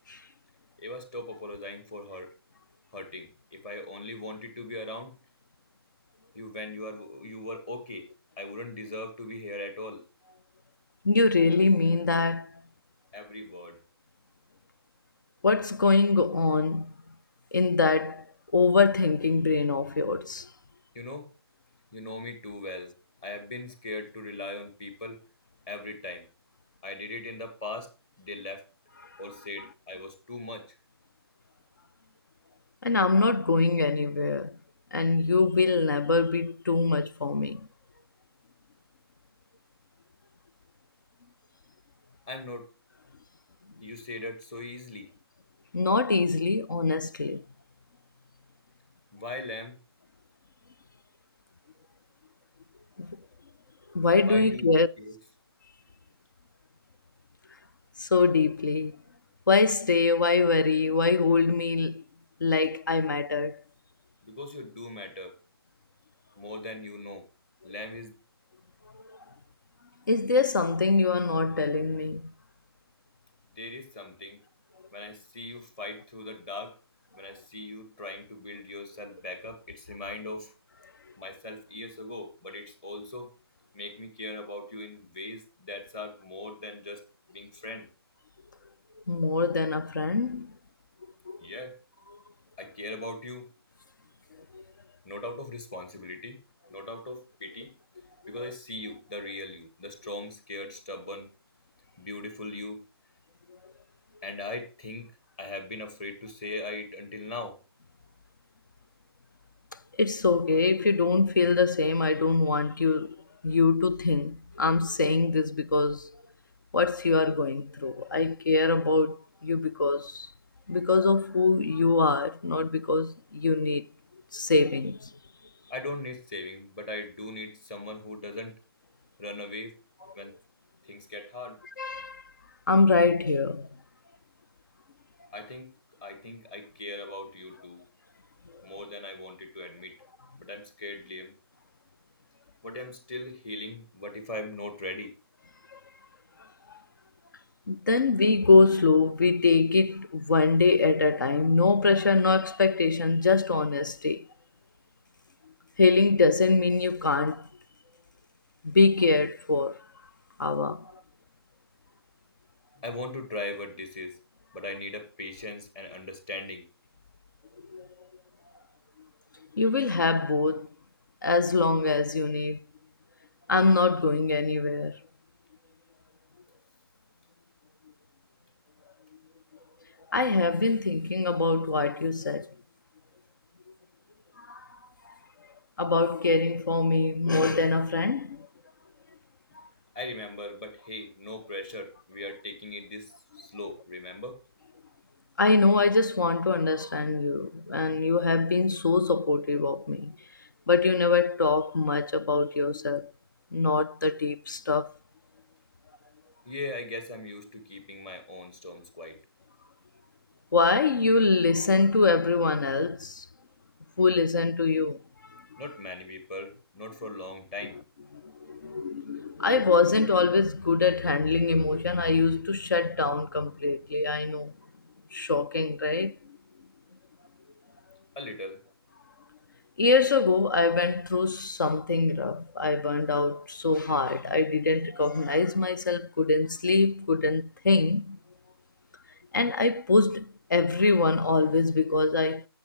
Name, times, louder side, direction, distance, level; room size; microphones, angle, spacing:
voice 1, 0.8-2.3 2.9-5.2 6.4-8.1 8.4-10.0 13.1-13.8 21.0-21.3 21.9-22.9 23.2-25.2 25.7-26.3 26.8-27.9 28.2-28.6 29.2-30.8 42.3-42.7 43.8-45.1 49.1-49.8 54.2-54.7 55.0-55.1 64.2-65.4 66.4-67.2 67.6-68.1 73.6-74.4 74.9-76.8 77.2-80.5 81.2-83.3 83.7-87.0 87.3-87.9 91.4-91.8 92.6-93.5 95.0-96.4 96.7-97.7 98.3-101.3 102.0-102.8 104.2-105.1 105.4-107.6 125.7-128.5 129.2-129.8 130.2-130.3 130.8-131.6 135.3-135.7 136.0-137.8 138.6-140.0 140.4-141.4 142.6-145.1 162.8-164.2 164.5-166.7 190.0-194.4 206.5-209.2 215.6-217.8 228.2-228.6, left 2 dB, 15° left, 1.6 m, -39 dB
voice 2, 11.0-12.5 15.4-16.9 17.5-18.2 18.5-20.5 32.8-34.6 34.9-37.7 45.7-47.4 53.0-53.2 53.9-54.9 58.0-58.9 59.5-62.0 62.4-63.6 70.1-72.3 89.1-90.5 91.3-91.4 94.5-94.6 110.0-113.2 113.4-116.1 116.7-120.3 120.7-123.8 124.3-125.1 131.8-132.2 132.7-133.7 145.7-145.8 147.7-154.2 155.8-157.5 158.6-159.8 160.4-161.0 167.7-167.9 169.5-170.7 171.2-172.6 173.5-175.0 180.1-182.5 184.4-184.7 185.1-185.2 185.8-188.5 195.4-200.1 200.7-203.1 203.5-204.9 210.5-213.3 214.0-215.0 215.3-215.6 218.2-224.5 225.1-226.4 229.8-238.2 239.3-242.5, left 4 dB, 50° left, 0.5 m, -24 dB
14.5 x 7.3 x 3.1 m
figure-of-eight pair, 165°, 14 cm